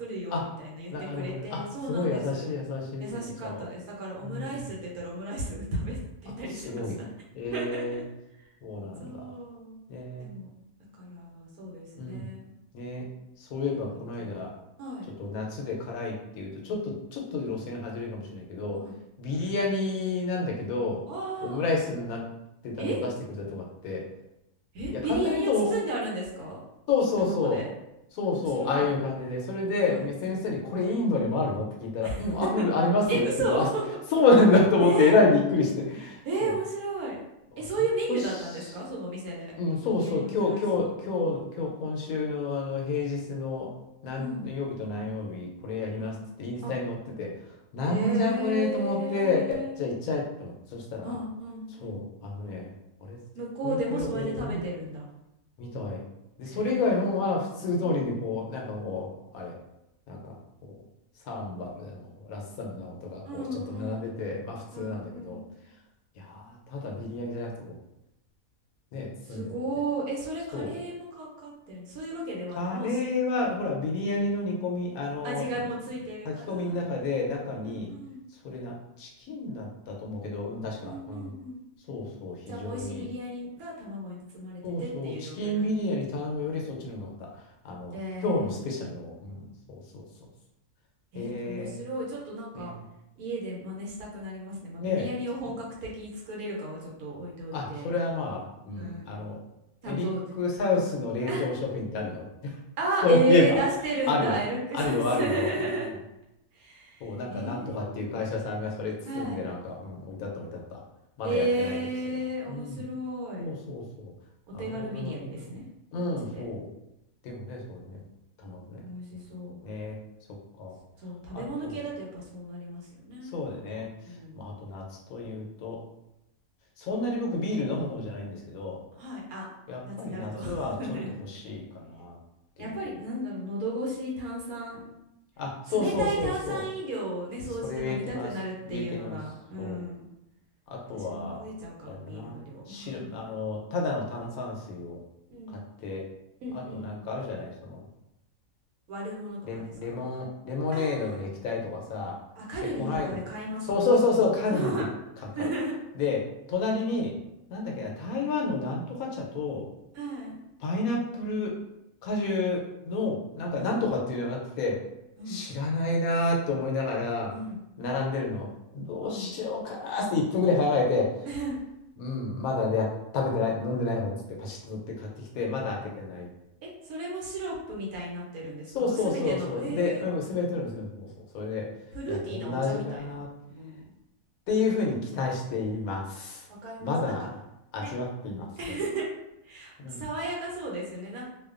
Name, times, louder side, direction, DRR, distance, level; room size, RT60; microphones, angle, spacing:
voice 1, 0.0-2.5 3.0-7.1 7.5-8.0 8.4-8.5 9.0-9.7 10.2-10.5 10.9-12.5 13.7-14.5 14.8-15.1 18.7-18.9 21.1-21.7 22.8-23.0 24.7-26.6 27.2-27.7 28.3-28.9 29.9-30.1 32.0-32.2 32.6-32.7 33.1-33.8 34.8-35.1 36.2-37.2 37.6-39.5 39.9-40.6 44.2-44.5 46.0-46.2 46.6-46.7 47.8-49.8 51.0-52.0 53.3-55.1 56.4-57.0 57.8-58.0 63.2-64.1 64.7-65.5 69.2-72.9 75.2-76.8 77.6-78.2 80.8-81.6 82.5-85.7 87.9-88.5 91.1-92.7 93.2-97.9 98.7-99.1 99.8-100.2 101.3-101.4 102.8-105.9 106.5-107.8 109.0-109.4 111.2-113.4 114.6-115.6 116.0-116.4 118.8-119.5 121.0-124.5 128.9-129.5 129.8-131.1 132.6-134.8 135.7-140.1 140.9-143.1 145.3-145.6 146.4-146.9 148.9-150.0 150.7-151.2 152.4-153.8 154.5-154.9 155.3-155.7 159.9-160.3 163.6-163.8 165.2-165.4 167.3-167.6 169.0-169.3 171.3-171.6 176.6-180.0 181.9-183.1 183.5-183.8 186.5-187.1 187.8-187.9 188.6-189.1 189.4-191.3, right 1 dB, 85° right, -3 dB, 1.2 m, -34 dB
voice 2, 0.9-1.6 1.9-3.6 4.2-4.7 6.7-6.9 7.3-8.0 8.6-9.3 9.9-10.3 12.0-12.3 12.7-13.1 13.4-14.5 15.2-18.8 19.2-21.0 21.4-22.2 22.6-23.1 23.4-24.0 24.9-25.7 26.9-27.6 28.1-33.7 34.1-36.5 37.5-37.6 38.1-38.2 39.5-43.7 44.0-47.3 47.7-51.2 51.8-52.7 53.0-53.2 53.6-54.6 55.6-56.0 56.4-59.1 59.3-59.5 60.1-60.4 61.2-65.4 66.2-67.7 68.9-69.5 70.5-70.7 72.6-75.5 76.3-77.9 78.4-81.3 81.9-83.1 84.6-90.0 91.2-91.8 92.5-92.8 94.8-95.1 97.5-99.4 99.9-100.1 100.4-102.5 103.0-103.6 104.1-104.4 104.7-105.7 107.0-110.8 111.2-111.8 112.5-112.8 113.4-114.1 114.5-115.2 115.9-116.6 117.2-118.0 118.4-118.8 119.6-120.0 120.6-120.8 121.3-121.8 123.3-123.9 124.4-124.8 125.1-125.8 126.8-128.8 129.7-130.8 131.3-132.2 132.6-132.8 135.4-136.6 137.6-138.3 138.7-139.2 139.6-139.8 140.7-141.4 141.9-142.4 142.7-145.0 145.5-146.0 146.5-147.8 149.5-152.1 152.8-153.2 153.6-154.7 155.4-155.5 156.0-156.2 156.5-157.1 157.5-159.6 160.6-161.5 162.0-164.8 165.3-167.3 167.8-168.5 168.7-171.3 172.0-172.9 173.1-174.1 174.4-175.1 175.3-176.3 178.7-181.1 181.3-181.7 182.1-183.3 184.5-186.5 186.8-187.3 187.7-188.5 189.8-190.0, left 3 dB, 85° left, -1 dB, 1.1 m, -29 dB
2.7 x 2.2 x 2.4 m, 0.87 s
omnidirectional pair, 1.5 m